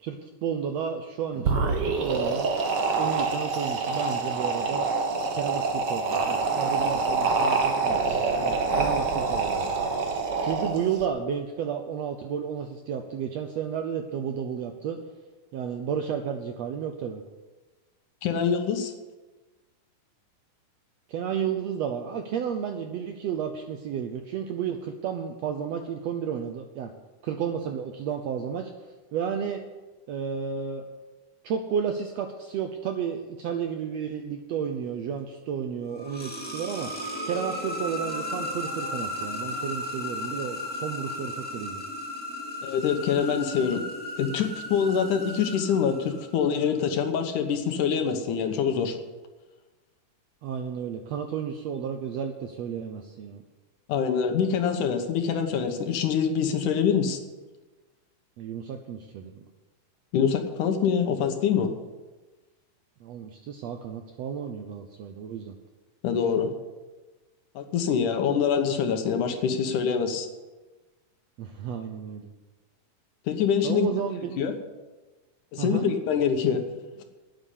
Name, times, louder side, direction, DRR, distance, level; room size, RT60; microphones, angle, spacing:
voice 1, 0.0-2.5 2.9-4.9 5.3-9.7 10.4-15.0 15.5-17.2 21.1-26.9 27.2-28.7 29.1-29.6 30.1-30.9 31.4-36.9 37.2-41.8 50.4-53.4 58.4-59.3 63.0-65.5 71.4-72.3 73.6-74.5 75.6-75.9, right 7 dB, 75° right, 6 dB, 1.6 m, -32 dB
sound 1, 1.3-11.0, right 4 dB, 55° right, 1.2 m, -26 dB
voice 2, 18.2-18.9 42.6-43.8 44.2-49.0 53.9-57.2 60.1-61.7 66.0-66.5 67.6-70.3 73.3-73.9 74.4-74.5 75.5-76.6, left 7 dB, 70° left, 6 dB, 2.5 m, -25 dB
sound 2, 35.8-46.5, left 1 dB, 5° left, 1.7 m, -35 dB
11.5 x 8.9 x 8.4 m, 1.2 s
omnidirectional pair, 3.9 m